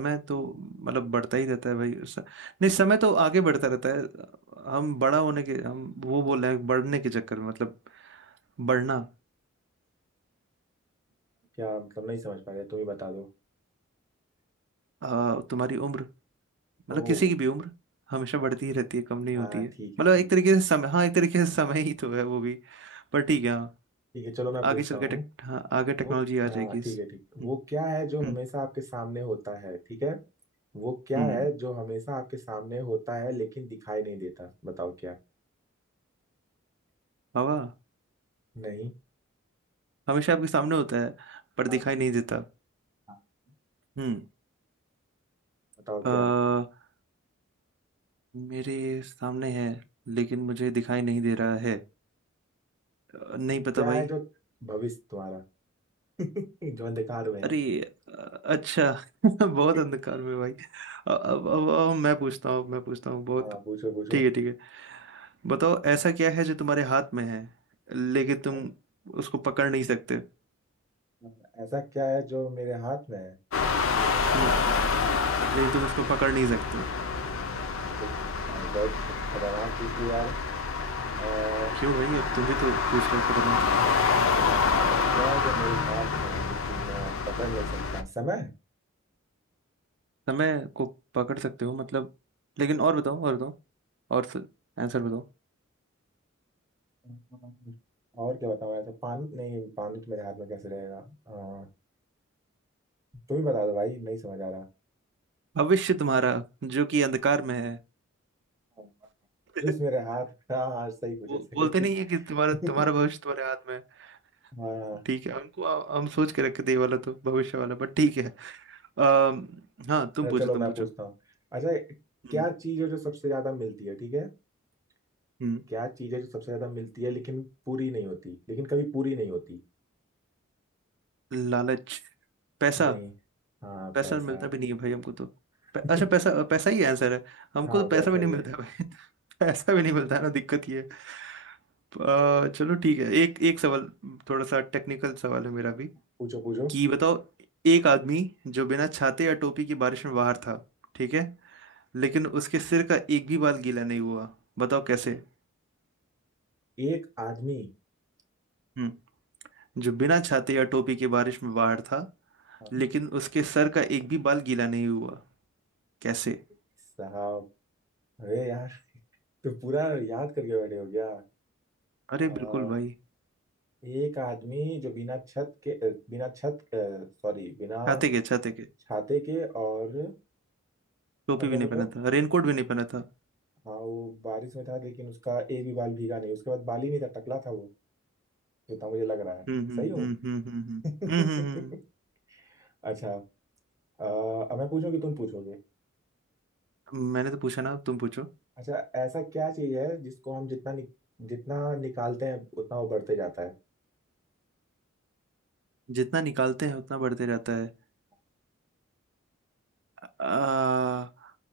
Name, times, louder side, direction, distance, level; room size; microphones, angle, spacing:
voice 1, 0.0-4.3 4.6-7.7 8.6-9.1 15.0-16.1 16.9-17.7 18.1-19.7 20.0-23.7 24.6-25.1 25.4-26.9 27.4-27.5 28.2-28.3 31.2-31.4 37.3-37.7 40.1-42.4 44.0-44.2 46.0-46.7 48.3-49.8 50.1-51.8 53.1-54.1 57.4-63.5 64.1-67.5 67.9-68.7 69.1-70.2 74.3-74.6 75.5-76.8 81.8-83.6 90.3-90.9 91.1-92.1 92.6-93.5 94.1-94.5 94.8-95.2 105.5-107.8 111.3-113.8 114.1-114.2 115.1-120.6 122.3-122.4 125.4-125.6 131.3-132.0 132.6-133.0 133.9-135.3 135.7-138.9 139.4-141.5 141.9-145.9 146.7-147.2 147.6-150.6 150.9-151.3 151.9-154.3 154.6-155.2 158.8-159.0 159.8-162.1 162.7-165.2 166.0-166.4 172.1-172.9 177.9-178.7 181.3-183.0 189.5-191.7 196.9-198.3 205.9-207.7 210.2-211.1, right 4 dB, 55° right, 0.5 m, -26 dB
voice 2, 11.6-13.3 16.9-17.3 19.3-19.9 24.1-25.2 26.0-26.1 26.4-27.1 27.3-30.2 30.7-35.2 38.6-38.9 41.7-41.8 45.9-46.3 53.8-54.2 54.6-55.4 56.2-57.5 63.4-64.2 68.5-68.6 71.2-73.3 78.0-78.1 78.5-78.9 79.3-80.3 81.2-81.7 84.8-88.5 97.0-97.7 98.1-101.7 103.3-104.6 108.8-108.9 109.6-111.7 112.6-112.9 114.5-115.0 120.2-121.1 121.5-121.8 122.3-124.3 125.7-129.6 132.8-133.1 133.6-134.5 137.6-138.4 146.2-146.7 156.8-157.7 162.6-162.7 167.0-167.4 168.2-168.8 169.4-171.2 172.2-172.7 173.8-178.0 178.9-180.1 181.4-181.9 183.6-187.7 188.7-189.5 189.8-190.1 190.8-191.3 192.8-193.2 194.0-195.6 198.6-200.8 201.2-203.5, right 1 dB, 15° right, 0.7 m, -32 dB
sound 1, 73.5-88.0, left 5 dB, 80° left, 0.6 m, -27 dB
5.4 x 2.8 x 2.3 m
head